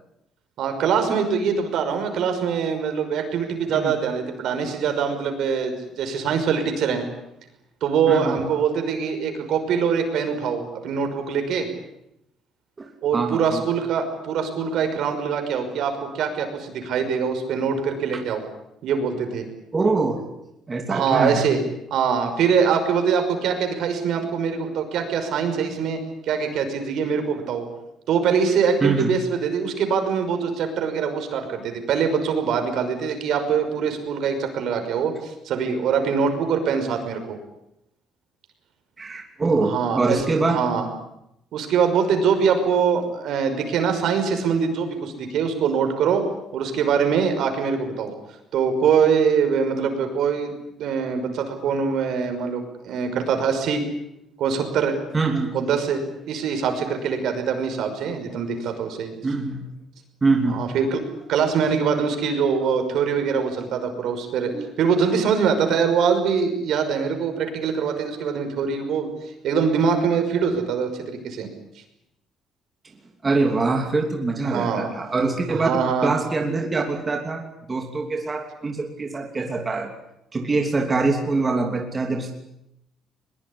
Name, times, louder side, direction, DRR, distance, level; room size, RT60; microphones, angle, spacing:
voice 1, 0.6-7.0 7.8-11.7 13.0-18.4 18.8-19.5 20.9-21.6 21.9-27.7 28.1-37.4 39.6-40.2 40.5-40.9 41.5-46.3 46.5-48.1 48.5-50.5 50.8-53.8 54.4-55.0 55.5-59.1 60.5-61.0 61.3-64.5 64.8-69.1 69.4-71.5 74.4-74.9 75.5-76.1, right 6 dB, 65° right, 6 dB, 5.7 m, -23 dB
voice 2, 8.1-8.4 12.8-13.6 19.7-20.2 20.7-21.5 28.8-29.2 39.0-40.6 55.1-55.6 59.2-59.7 60.2-60.6 64.5-64.7 73.2-75.7 76.0-77.4 77.7-79.9 80.3-82.3, right 3 dB, 25° right, 3 dB, 2.9 m, -24 dB
22.0 x 21.5 x 9.9 m, 0.82 s
cardioid pair, 135°, 0 cm